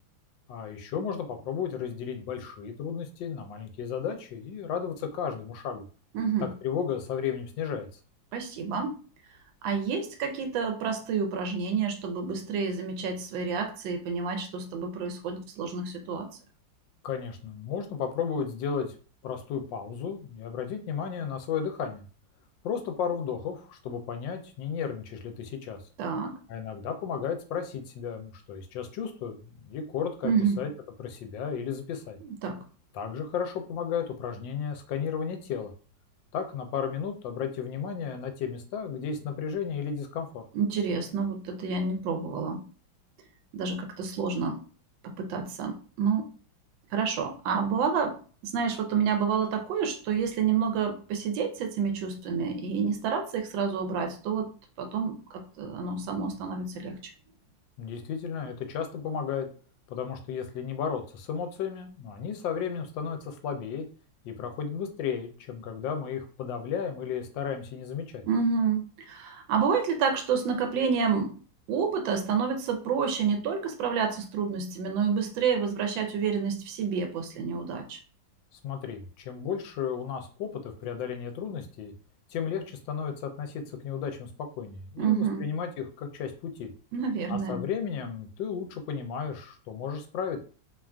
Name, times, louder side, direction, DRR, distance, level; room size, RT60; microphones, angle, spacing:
voice 1, 0.5-5.9 6.4-8.0 17.0-19.0 19.2-22.0 22.6-25.8 26.5-30.3 30.6-30.7 31.0-32.2 32.9-35.7 36.3-40.4 57.8-59.5 59.9-63.9 64.2-68.2 78.6-81.9 82.3-86.7 87.3-90.4, left 7 dB, 80° left, 6 dB, 1.3 m, -34 dB
voice 2, 6.1-6.5 8.3-8.9 9.6-16.3 26.0-26.4 30.2-30.7 32.2-32.6 40.5-42.7 43.5-44.6 45.0-46.3 46.9-54.5 54.8-57.1 68.3-71.3 71.7-78.0 85.0-85.5 86.9-87.7, right 6 dB, 80° right, 5 dB, 1.3 m, -29 dB
3.2 x 2.4 x 2.2 m, 0.39 s
omnidirectional pair, 2.0 m